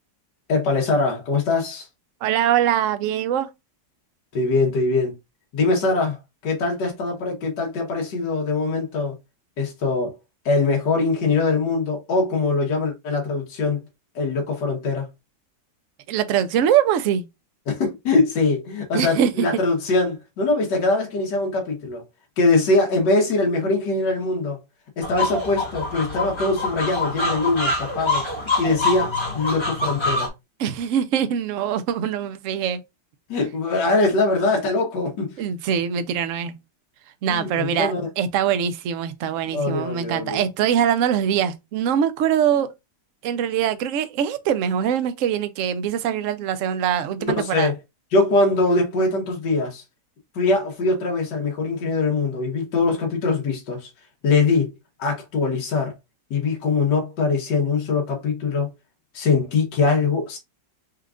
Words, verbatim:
Épale, Sara, ¿cómo estás? Hola, hola, bien, ¿y vos? Estoy bien, estoy bien. Dime, Sara, ¿qué tal te ha estado, pare- qué tal te ha parecido de momento esto, el mejor ingeniero del mundo, o como lo llaman en la traducción, el loco frontera? La traducción lo llamo así. Sí, o sea, la traducción, ¿no lo viste cada vez que iniciaba un capítulo? Que decía, en vez de decir el mejor ingeniero del mundo, estaba eso puesto, pero estaba todo subrayado, lleno de líneas, tapado, y decía loco frontera. No, no me fijé. Ah, es la verdad, está loco. Sí, mentira, no es. Nada, pero mira, Bueno, está buenísimo, está buenísimo, obvio, me obvio, encanta. obvio. Estoy jalando los días. No me acuerdo, en realidad, creo que es este mes o es el mes que viene que empieza a salir la, la, segunda- la última No temporada. sé, yo cuando después de tantos días fui, a- fui otra vez al mejor ingeniero del mundo y vi todos los capítulos vistos, le di a actualizar y vi como no aparecía ni un solo capítulo, sentí que algo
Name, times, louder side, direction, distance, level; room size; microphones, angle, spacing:
voice 1, 0.5-1.9 4.3-5.1 5.5-6.2 6.4-9.2 9.6-10.2 10.4-13.8 14.1-15.1 17.7-22.0 22.4-24.6 25.0-28.2 28.6-30.3 33.3-35.3 37.3-38.0 39.5-40.4 47.4-47.8 48.1-49.8 50.3-53.9 54.2-54.7 55.0-55.9 56.3-58.7 59.1-60.4, left 3 dB, 75° left, 1.7 m, -22 dB
voice 2, 2.2-3.5 16.1-17.2 18.9-19.5 30.6-32.8 35.4-36.5 37.2-42.7 43.2-47.7, right 9 dB, 70° right, 0.7 m, -23 dB
sound 1, 25.0-30.3, left 2 dB, 20° left, 0.9 m, -25 dB
4.4 x 2.4 x 3.6 m
omnidirectional pair, 1.9 m